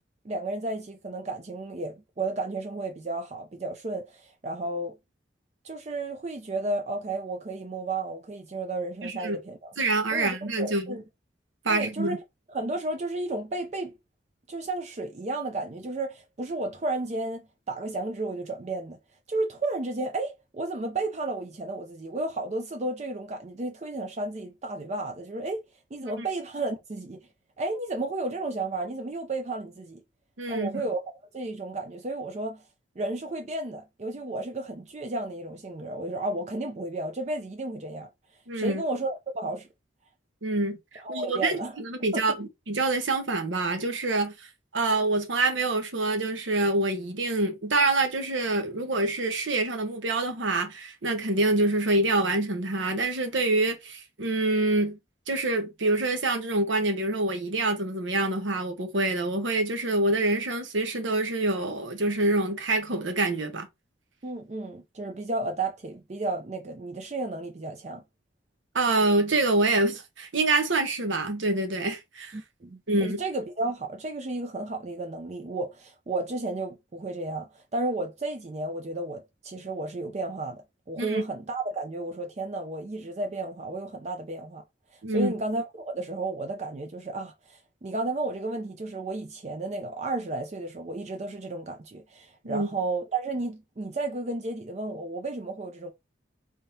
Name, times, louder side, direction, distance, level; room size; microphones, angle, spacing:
voice 1, 0.2-5.0 5.6-9.7 10.1-11.0 11.7-12.2 12.5-13.9 14.5-19.0 19.3-25.6 25.9-27.2 27.6-30.0 30.5-32.6 33.0-38.1 38.5-39.7 41.0-41.8 42.1-42.2 64.2-68.0 72.3-84.6 85.1-95.9, right 2 dB, 35° right, 0.4 m, -33 dB
voice 2, 9.0-9.4 9.8-10.9 11.6-12.2 26.0-26.2 30.4-30.8 38.5-38.8 40.4-40.8 41.1-44.3 44.7-55.0 55.3-63.7 68.7-72.4 72.9-73.2 81.0-81.2 85.0-85.3 92.4-92.7, right 2 dB, 80° right, 1.0 m, -26 dB
3.6 x 3.5 x 2.7 m
head